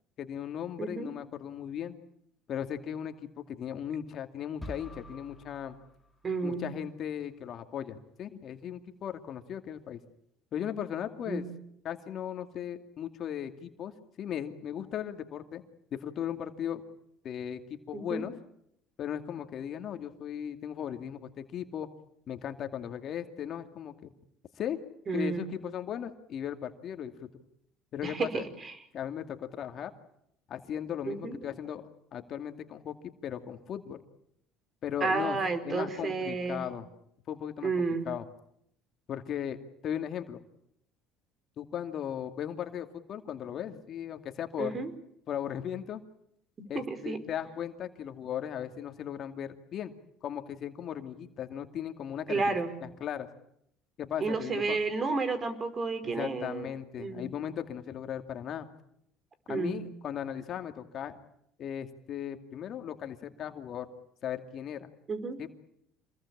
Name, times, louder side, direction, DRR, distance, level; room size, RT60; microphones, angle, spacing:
voice 1, 0.2-1.9 2.5-5.8 6.4-10.0 10.5-11.5 11.8-13.9 14.2-15.6 15.9-16.8 17.2-18.3 19.0-21.9 22.3-24.1 24.6-24.8 25.1-27.3 27.9-28.5 28.9-29.9 30.5-33.0 33.2-34.0 34.8-35.4 35.6-36.9 37.3-37.7 38.1-38.2 39.1-39.6 39.8-40.4 41.6-44.7 45.3-46.0 46.7-49.9 50.2-53.3 54.0-54.8 56.0-58.7 59.5-61.2 61.6-63.9 64.2-64.9 65.4-65.5, left 9 dB, 50° left, 7 dB, 2.4 m, -37 dB
voice 2, 0.8-1.1 6.2-6.6 11.3-11.4 17.9-18.2 25.1-25.4 28.0-28.7 31.1-31.4 35.0-36.6 37.6-38.0 44.6-44.9 46.7-47.2 52.3-52.7 54.2-56.7 57.0-57.3 59.5-59.7 65.1-65.4, right 4 dB, 35° right, 10 dB, 4.6 m, -31 dB
sound 1, 4.6-6.6, equal, 5° left, 4.0 m, -47 dB
27.0 x 21.5 x 8.7 m, 0.74 s
supercardioid pair, 80°, 0 cm